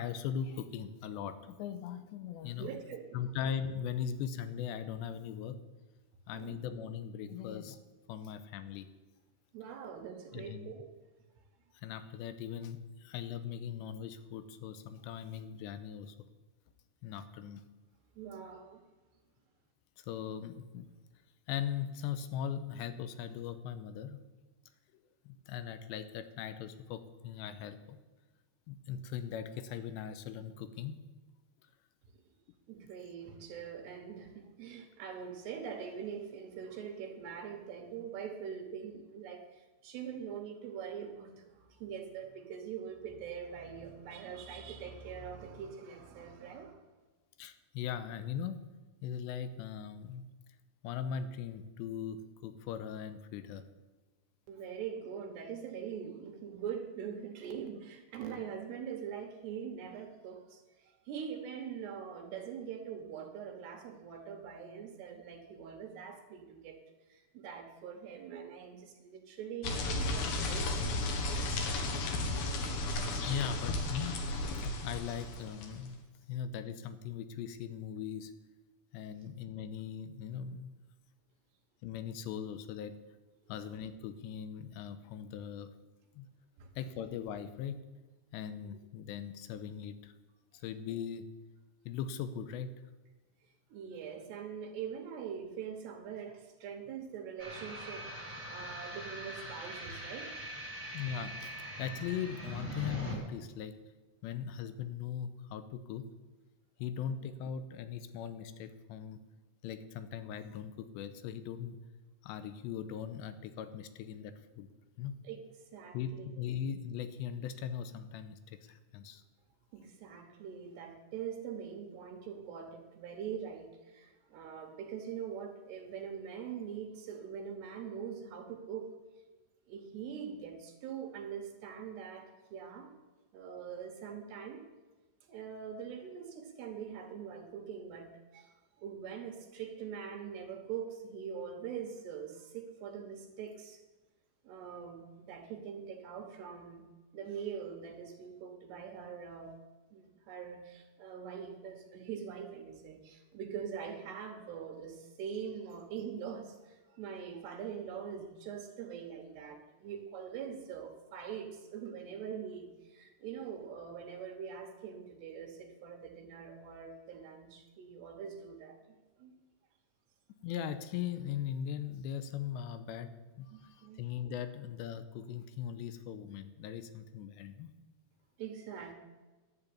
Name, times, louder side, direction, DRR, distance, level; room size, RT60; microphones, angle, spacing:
voice 1, 0.0-2.7 3.1-5.6 6.3-7.8 8.1-8.9 10.3-10.7 11.7-16.2 17.0-17.6 20.0-20.9 21.5-24.2 25.3-28.0 28.7-31.0 47.4-48.6 49.0-50.2 50.8-53.6 73.2-74.2 74.6-76.0 76.3-78.3 78.9-80.7 81.8-83.0 83.5-85.7 86.2-86.3 86.8-87.8 88.3-90.1 90.5-91.3 91.9-92.7 100.9-103.7 104.2-106.1 106.8-109.2 109.6-111.8 112.2-114.7 115.0-115.2 115.9-119.2 170.4-173.1 173.4-177.7, left 8 dB, 85° left, 11 dB, 3.0 m, -39 dB
voice 2, 2.6-3.2 6.3-6.6 9.5-10.9 18.2-18.8 32.7-46.8 54.5-66.8 67.1-71.3 86.6-86.7 90.5-90.6 93.7-100.4 115.2-115.4 115.7-116.5 119.7-129.0 129.7-132.9 133.3-134.6 135.3-143.8 144.4-146.9 147.1-149.6 149.9-169.3 173.5-174.1 178.4-178.9, right 7 dB, 75° right, 4 dB, 3.1 m, -43 dB
sound 1, 69.6-75.9, left 2 dB, 65° left, 3.0 m, -34 dB
Afterburner sound, 97.4-103.1, equal, 5° left, 2.6 m, -42 dB
11.5 x 9.1 x 8.4 m, 1.3 s
omnidirectional pair, 5.1 m